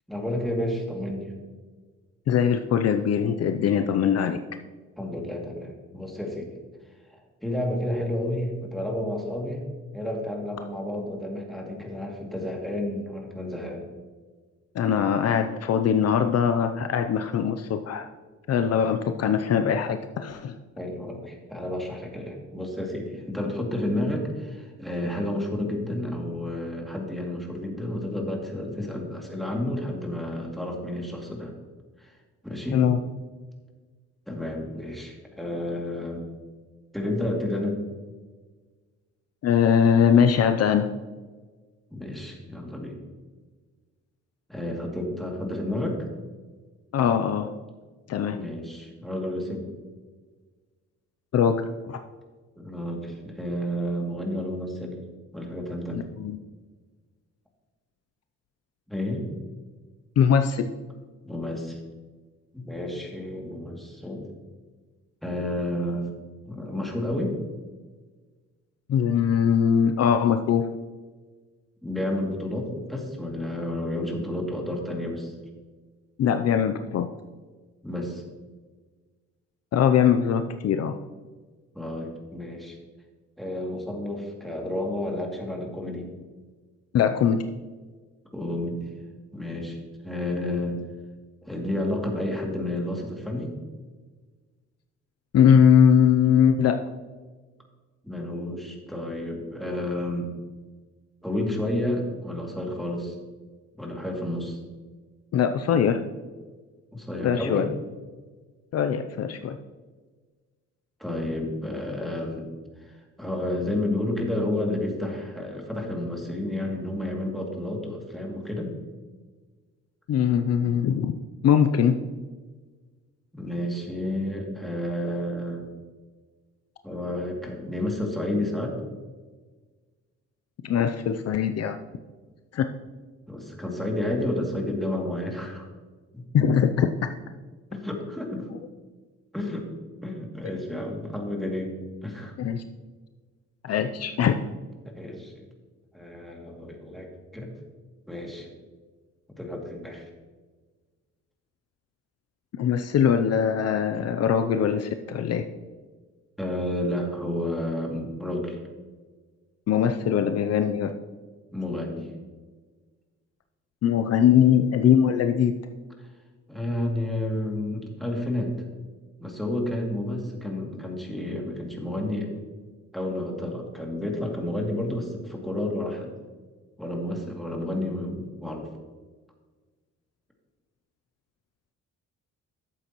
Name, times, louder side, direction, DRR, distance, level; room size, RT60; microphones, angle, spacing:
voice 1, 0.1-1.3 5.0-6.5 7.4-9.6 9.9-13.8 20.7-31.5 32.0-32.2 32.4-32.8 34.3-36.3 36.9-37.8 41.9-43.0 44.5-46.0 48.3-49.6 52.6-55.0 55.3-56.0 58.9-59.3 61.2-61.8 62.5-64.3 65.2-66.1 66.5-67.3 71.8-75.3 77.8-78.2 81.7-82.8 83.4-86.0 88.3-88.9 89.3-89.8 90.0-90.8 91.4-93.5 98.0-100.3 101.2-103.1 103.8-104.6 106.9-107.7 111.0-112.5 112.8-118.7 123.3-125.7 126.8-128.7 133.3-135.7 136.1-136.2 137.7-138.5 139.3-139.7 140.0-141.7 142.0-142.3 144.9-145.5 145.9-147.5 148.1-148.5 149.4-150.1 156.4-158.6 161.5-162.1 166.5-168.5 169.2-172.3 172.9-176.1 176.8-178.7, left 1 dB, ahead, -1 dB, 2.5 m, -31 dB
voice 2, 2.3-4.4 14.7-18.1 18.5-20.6 32.7-33.0 39.4-40.9 46.9-47.5 48.1-48.4 51.3-52.0 55.9-56.4 60.2-60.6 68.9-70.7 76.2-77.1 79.7-80.9 86.9-87.4 95.3-96.8 105.3-106.0 107.2-107.7 108.7-109.6 120.1-121.1 121.4-122.0 130.6-131.8 132.5-132.6 136.3-136.9 142.4-142.6 143.6-144.3 152.6-155.4 159.7-160.9 163.8-165.5, left 8 dB, 55° left, 8 dB, 0.5 m, -21 dB
12.5 x 8.0 x 3.0 m, 1.4 s
cardioid pair, 90°, 30 cm